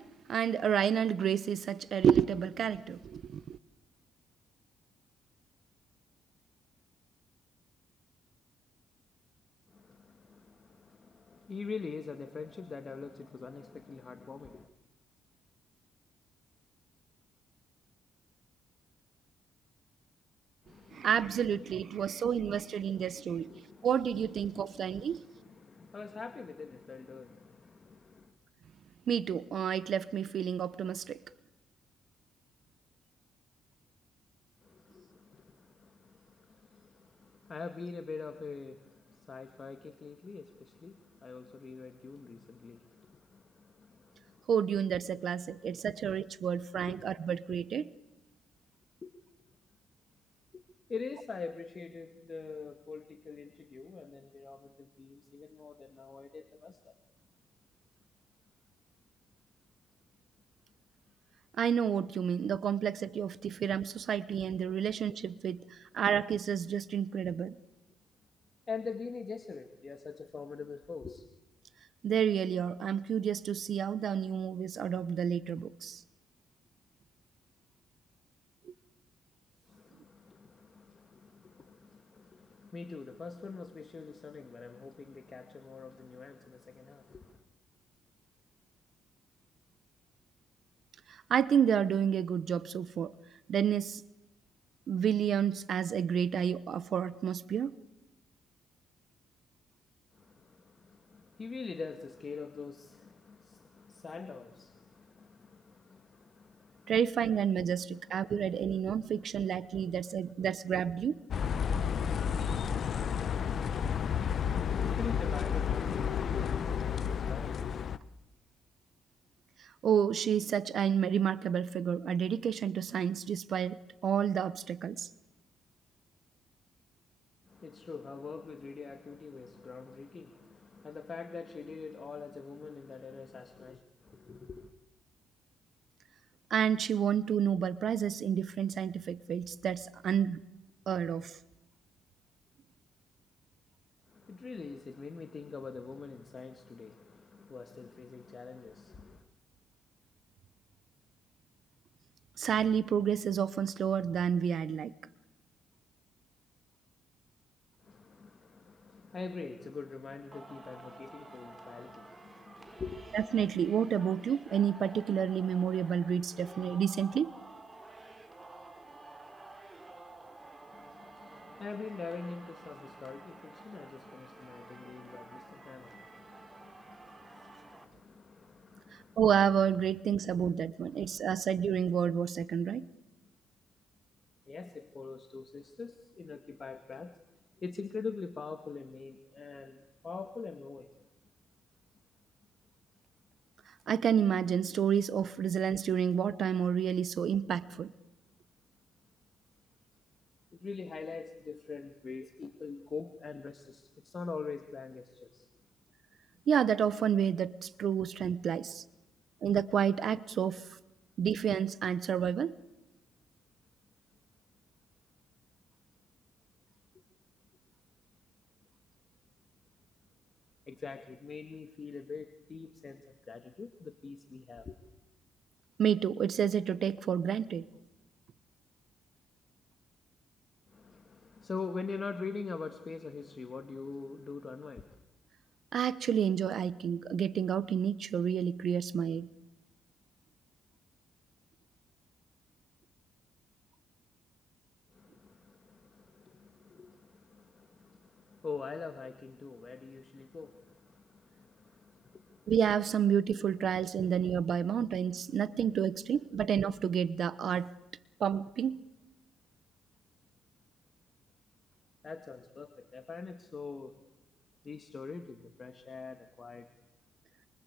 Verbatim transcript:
And Reinald Grace is such a relatable character. He really is, and the friendship that develops it was unexpectedly heartwarming. Absolutely, it was so invested in their story. What did you think of the ending? I was happy with it, it felt earned. Me too. Uh, it left me feeling optimistic. I have been a bit of a sci-fi kick lately, especially. I also reread Dune recently. Oh, Dune, that's a classic. It's such a rich world Frank Herbert created. It is. I appreciated the political intrigue and the environmental themes even more than now I did the first time. I know what you mean. The complexity of the Firam society and the relationship with Arrakis is just incredible. And the Bene Gesserit, they are such a formidable force. They really are. I'm curious to see how the new movies adopt the later books. Me too. The first one was visually stunning, but I'm hoping they capture more of the nuance in the second half. I think they are doing a good job so far. Dennis Williams has a great eye for atmosphere. He really does the scale of those sandstorms. Terrifying and majestic. Have you read any non-fiction lately that's that's grabbed you? Finished the biography Oh, she is such a remarkable figure, a dedication to science despite all the obstacles. It's true, her work with radioactivity was groundbreaking. And the fact that she did it all as a woman in that era is astonishing. And she won two Nobel Prizes in different scientific fields. That's unheard of. It really is. It made me think about the women in science today who are still facing challenges. Sadly, progress is often slower than we had like. I agree, it's a good reminder to keep advocating for equality. Definitely. What about you? Any particularly memorable reads definitely recently? I have been diving into some historical fiction. I just finished The Nightingale by mister Hannah. Oh, I have heard great things about that one. It's uh, set during World War Second, right? Yes, it follows two sisters in occupied France. It's incredibly powerful and main and powerful and moving. I can imagine stories of resilience during wartime are really so impactful. It really highlights the different ways people cope and resist. It's not always grand gestures. Yeah, that often where the true strength lies in the quiet acts of defense and survival. Exactly. It made me feel a very deep sense of gratitude for the peace we have. Me too. It's easy to take for granted. So, when you're not reading about space or history, what do you do to unwind? I actually enjoy hiking. Getting out in nature really clears my head. Oh, I love hiking too. Where do you usually go? We have some beautiful trails in the nearby mountains, nothing too extreme, but enough to get the art pumping. That sounds perfect. I find it so restorative, the fresh air, the quiet.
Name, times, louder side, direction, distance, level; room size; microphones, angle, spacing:
voice 1, 0.0-3.6 20.9-23.5 23.8-25.2 29.1-31.2 44.5-47.9 61.6-67.6 72.0-76.0 78.6-78.7 91.1-93.1 93.5-94.0 94.9-97.7 106.9-111.1 119.6-125.1 136.5-140.4 140.9-141.4 152.4-154.9 163.1-167.3 178.9-182.8 193.9-197.9 206.5-208.8 209.4-210.7 211.2-212.5 225.8-227.7 235.7-239.3 252.5-257.7 258.2-258.8, right 8 dB, 60° right, 1.0 m, -30 dB
voice 2, 9.7-14.7 20.6-21.1 22.0-22.4 22.8-23.9 24.5-28.3 34.6-44.5 45.7-45.9 46.9-47.0 49.0-49.2 50.5-50.6 50.9-57.0 68.7-71.3 79.7-87.4 100.1-106.9 108.0-108.3 109.2-109.3 109.8-109.9 110.2-110.3 114.7-117.7 127.5-134.7 144.1-149.3 157.8-163.1 170.7-179.2 180.9-181.4 184.5-187.2 187.6-190.9 200.5-205.5 220.7-224.8 230.7-235.0 244.9-252.5 262.0-263.9 264.6-266.7, left 4 dB, 35° left, 2.0 m, -44 dB
sound 1, 111.3-118.0, left 7 dB, 55° left, 1.1 m, -31 dB
Singing, 160.3-177.8, right 2 dB, 25° right, 3.3 m, -52 dB
28.0 x 24.0 x 8.3 m
cardioid pair, 90°, 0 cm